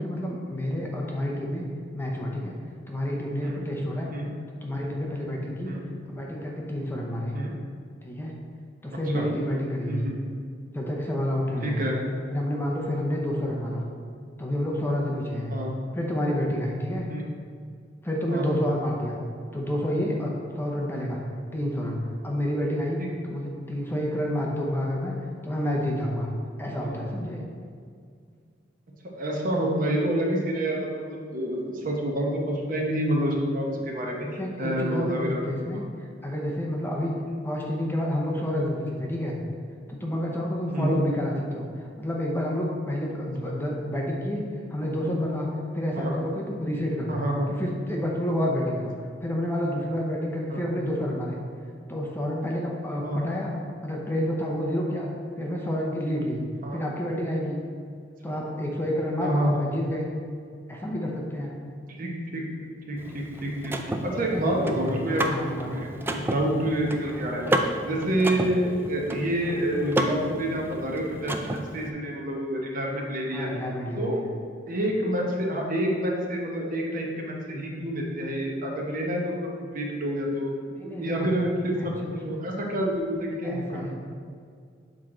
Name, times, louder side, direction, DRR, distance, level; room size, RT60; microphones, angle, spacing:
voice 1, 0.0-1.7 1.9-2.6 2.9-4.1 4.6-5.7 6.1-7.3 8.0-8.4 8.8-10.1 10.7-11.9 12.3-13.8 14.4-15.5 15.9-17.1 18.0-19.2 19.5-21.2 21.5-22.0 22.2-23.0 23.2-25.1 25.4-26.3 26.6-27.4 34.2-37.1 37.4-39.4 39.9-44.4 44.7-45.5 45.7-47.2 47.6-48.9 49.2-51.4 51.9-53.5 53.8-55.1 55.4-56.4 56.7-57.6 58.2-60.1 60.7-61.5 64.3-64.9 65.2-65.8 73.3-74.2 80.8-81.3 81.8-82.5 83.2-83.9, equal, 10° left, -1 dB, 0.7 m, -29 dB
voice 2, 9.9-10.3 11.6-12.0 15.5-15.7 17.1-17.2 18.3-18.5 23.0-23.1 26.8-27.0 29.2-35.5 40.7-41.0 43.4-43.5 46.0-46.1 47.1-47.5 50.5-50.6 53.0-53.3 56.6-56.8 58.3-58.4 59.2-59.6 61.9-62.4 62.9-73.5 74.0-74.2 74.7-80.5 80.8-83.9, right 1 dB, 50° right, -1 dB, 0.9 m, -28 dB
Car / Mechanisms, 63.0-71.9, right 1 dB, 10° right, 0.3 m, -32 dB
6.3 x 4.5 x 3.8 m, 2.2 s
head